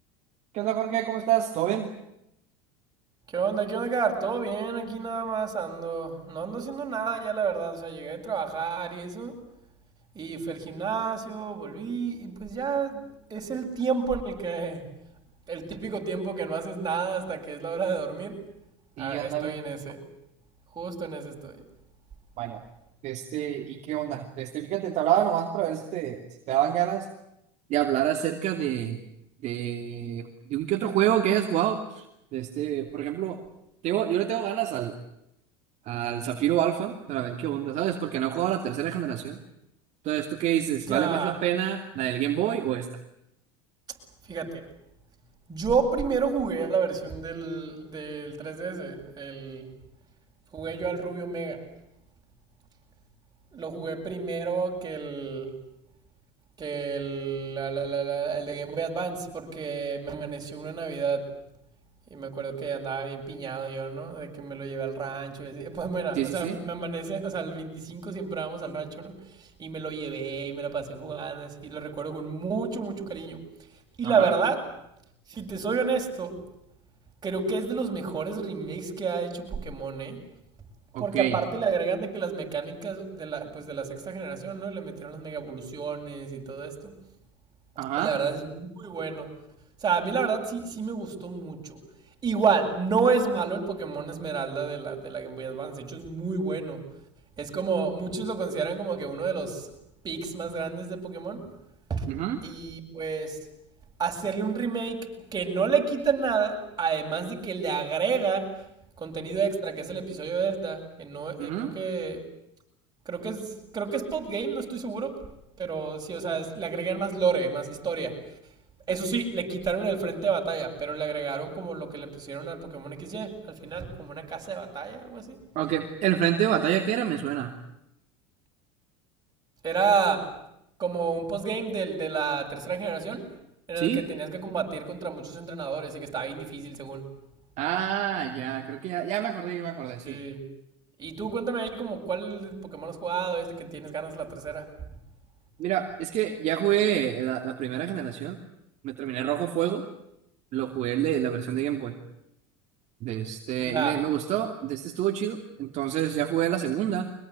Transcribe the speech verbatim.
¿Qué onda, Jorge? ¿Cómo estás? ¿Todo bien? ¿Qué onda? ¿Qué onda, Gar? ¿Todo bien? Aquí nada más ando. No ando haciendo nada ya, la verdad. O sea, llegué a trabajar y eso. Y fui al gimnasio, volví. Y pues ya es el tiempo en el que. El típico tiempo que no haces nada hasta que es la hora de dormir. Ah, Y estoy en ándale. ese. Justo en ese estoy. Bueno, este, ¿y qué onda? Este, fíjate, te hablaba nomás para ver si te, si te daban ganas de hablar acerca de, de, de un que otro juego que hayas jugado. Este, por ejemplo, tengo, yo le tengo ganas al, al Zafiro Alpha para ver qué onda, ¿sabes? Porque no he jugado a la tercera generación. Entonces, ¿tú qué dices? ¿Vale más la Ya, pena la del Game Boy o esta? fíjate. Yo primero jugué la versión del, del tres D S. El, jugué yo al Rubio Mega. Lo jugué primero que el, que el, la- la- la- la- el de Game Boy Advance porque me amaneció una Navidad y me acuerdo que andaba bien piñado yo, ¿no? De que me lo llevé al rancho y así. Pues bueno, Sí, o sí, sea, me sí. amanece, o sea, el veinticinco siempre vamos al rancho, ¿no? Y me lo llevé y me lo pasé jugando así, y lo recuerdo con mucho, mucho cariño. Y la Ajá. verdad, si te soy honesto, creo que es de los mejores remakes que ha hecho Pokémon, ¿eh? Ok. Porque aparte le agregan de que las mecánicas de la, pues de la sexta generación, ¿no? Le metieron las mega evoluciones y todo esto. Y la verdad Ajá. es muy bueno. O sea, a mí la verdad sí, sí me gustó mucho. Igual, no es malo el Pokémon Esmeralda de la, de la Game Boy Advance. De hecho, es muy bueno. Es como, muchos lo consideran como que uno de los picks más grandes de Pokémon. Ujú. Y pues hacerle un remake que no le quita nada, además de que le agrega contenido extra, que es el episodio Delta, que no, eh, creo Ujú. que creo que es creo que es Top Game, no estoy seguro, pero sí, o sea, es- le agregan más lore, más historia. Eso sí, le quitaron el frente de batalla, pero le agregaron como lo que le pusieron al Pokémon X Y, al final, como una casa de batalla, algo así. Ok. ¿El frente de batalla qué era? Me suena. Era como un postgame del- de, la tercera generación, en el que ¿Sí? tenías que combatir contra muchos entrenadores y que estaba bien difícil, según. Ah, ya, creo que ya, ya me acordé, ya me acordé, sí. Sí. Y tú cuéntame ahí como cuál Pokémon has jugado, es el que tienes ganas de la tercera. Mira, es que ya jugué la, la primera generación, me terminé Rojo Fuego, lo jugué el de la versión de Game Boy. De este, y me, me Ya. gustó, de este estuvo chido, entonces ya jugué la segunda,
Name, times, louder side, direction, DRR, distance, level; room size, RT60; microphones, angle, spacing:
voice 1, 0.5-1.9 19.0-19.6 22.4-22.6 23.0-26.2 26.5-27.1 27.7-29.0 29.4-32.0 32.3-33.4 33.8-34.9 35.9-39.4 40.0-42.9 66.1-66.6 74.0-74.3 80.9-81.4 87.8-88.1 102.1-102.4 111.4-111.8 125.5-127.5 133.8-134.0 137.6-140.2 145.6-148.4 148.8-149.8 150.5-151.9 153.0-157.1, right 11 dB, 55° right, 3 dB, 2.8 m, -27 dB
voice 2, 3.3-9.3 10.1-14.8 15.5-18.4 19.0-20.0 20.7-21.6 40.9-41.4 44.3-44.6 45.5-49.7 50.5-51.6 53.5-55.5 56.6-61.3 62.1-73.4 74.0-74.6 75.3-76.4 77.2-80.2 81.0-86.9 88.0-89.3 89.8-91.8 92.2-96.9 97.4-99.7 100.0-101.5 101.9-102.1 102.4-103.4 104.0-108.5 109.0-112.2 113.1-115.2 115.6-118.2 118.9-125.4 129.6-130.3 130.8-133.3 133.7-137.0 140.0-140.4 141.0-144.7 153.6-154.1, right 5 dB, 25° right, 2 dB, 7.9 m, -30 dB
24.5 x 21.5 x 9.9 m, 0.81 s
supercardioid pair, 95°, 14 cm